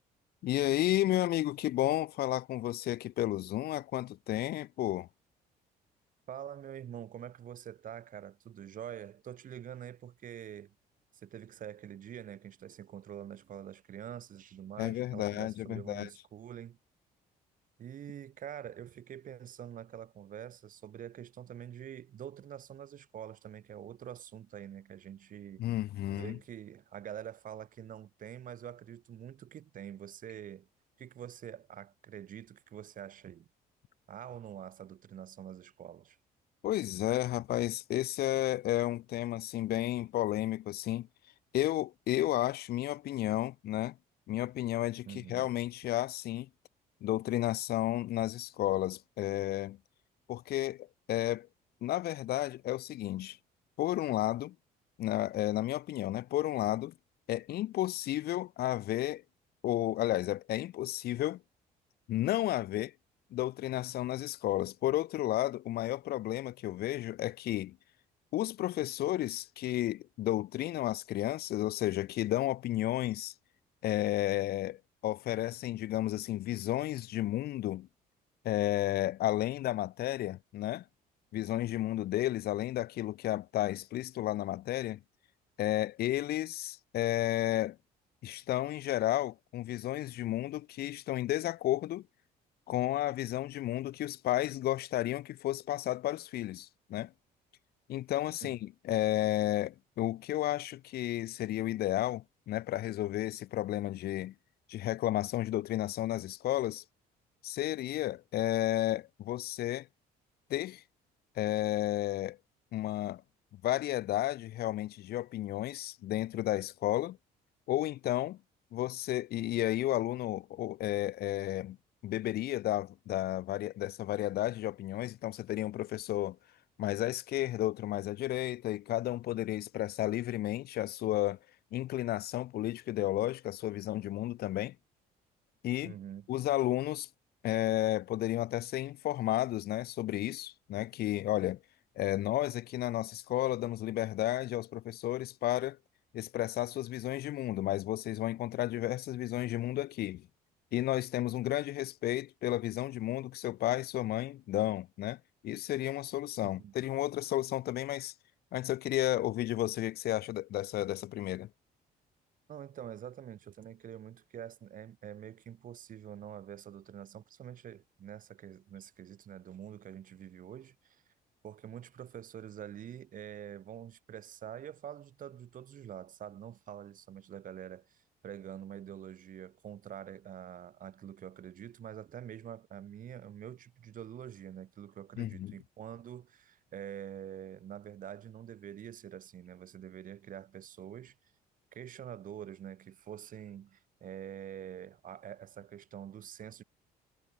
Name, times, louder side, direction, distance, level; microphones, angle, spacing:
voice 1, 0.4-5.1 14.8-16.1 25.6-26.4 36.6-41.1 41.5-43.9 44.3-46.5 47.0-49.8 50.3-51.5 51.8-53.4 53.8-54.5 55.0-56.9 57.3-59.2 59.6-61.4 62.1-62.9 63.3-67.8 68.3-73.3 73.8-77.9 78.4-80.8 81.3-85.0 85.6-87.8 88.2-92.0 92.7-97.1 97.9-104.3 104.7-106.8 107.4-109.9 110.5-110.8 111.3-112.4 112.7-113.2 113.6-117.2 117.7-118.4 118.7-121.8 122.0-126.4 126.8-131.4 131.7-134.7 135.6-135.9 136.3-137.1 137.4-141.6 142.0-145.8 146.1-150.2 150.7-155.2 155.4-158.1 158.5-161.5 185.2-185.5, left 14 dB, 65° left, 1.3 m, -32 dB
voice 2, 6.3-10.7 11.1-16.8 17.8-25.7 26.1-30.7 31.0-33.5 34.1-36.2 45.0-45.5 98.4-98.6 135.8-136.3 156.4-156.7 162.5-171.0 171.4-191.1 191.7-196.6, right 10 dB, 50° right, 2.8 m, -46 dB
cardioid pair, 110°, 17 cm